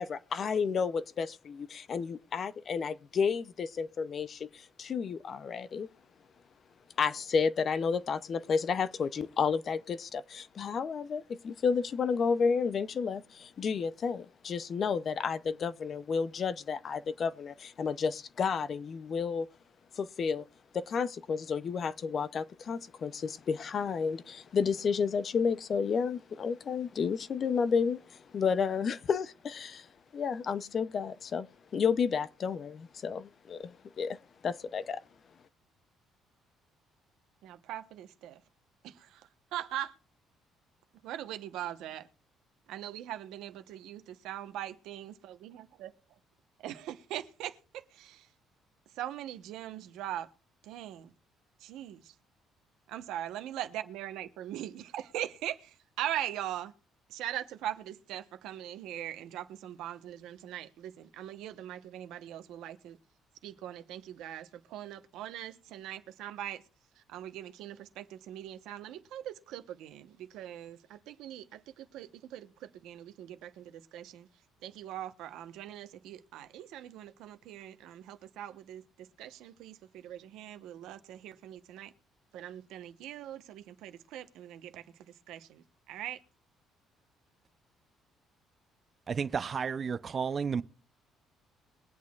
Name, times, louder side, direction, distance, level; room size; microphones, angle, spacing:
voice 1, 0.0-5.9 7.0-19.5 19.9-20.4 20.7-35.0, left 6 dB, 40° left, 0.5 m, -31 dB
voice 2, 37.4-38.4 38.8-40.0 41.0-42.1 42.7-45.9 46.6-48.3 48.9-50.3 50.6-51.1 51.6-52.1 52.9-56.7 57.1-63.0 63.4-66.6 67.0-74.3 74.6-81.9 82.3-86.2, right 12 dB, 80° right, 0.9 m, -41 dB
voice 3, 89.1-90.6, right 6 dB, 30° right, 0.5 m, -32 dB
22.0 x 8.4 x 2.3 m
cardioid pair, 145°, 0 cm